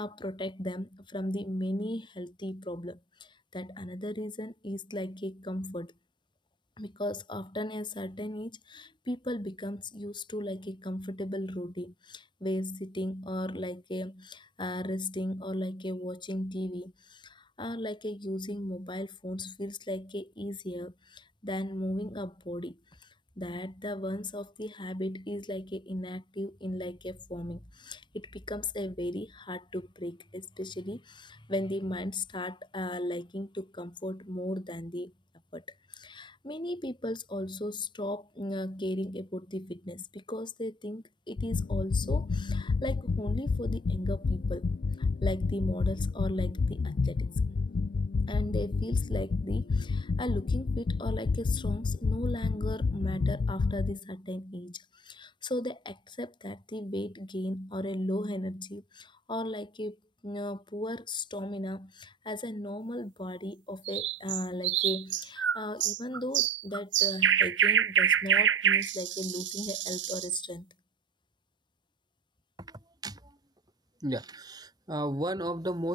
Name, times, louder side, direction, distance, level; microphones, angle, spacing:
voice 1, 0.0-5.9 6.8-35.1 35.5-44.7 45.0-47.3 48.3-60.0 60.2-70.7, left 1 dB, 25° left, 3.0 m, -36 dB
sound 1, 41.4-54.0, left 4 dB, 50° left, 0.4 m, -29 dB
sound 2, 63.9-70.4, right 9 dB, 90° right, 2.0 m, -27 dB
voice 2, 72.6-73.4 74.0-75.9, right 1 dB, 20° right, 4.5 m, -34 dB
head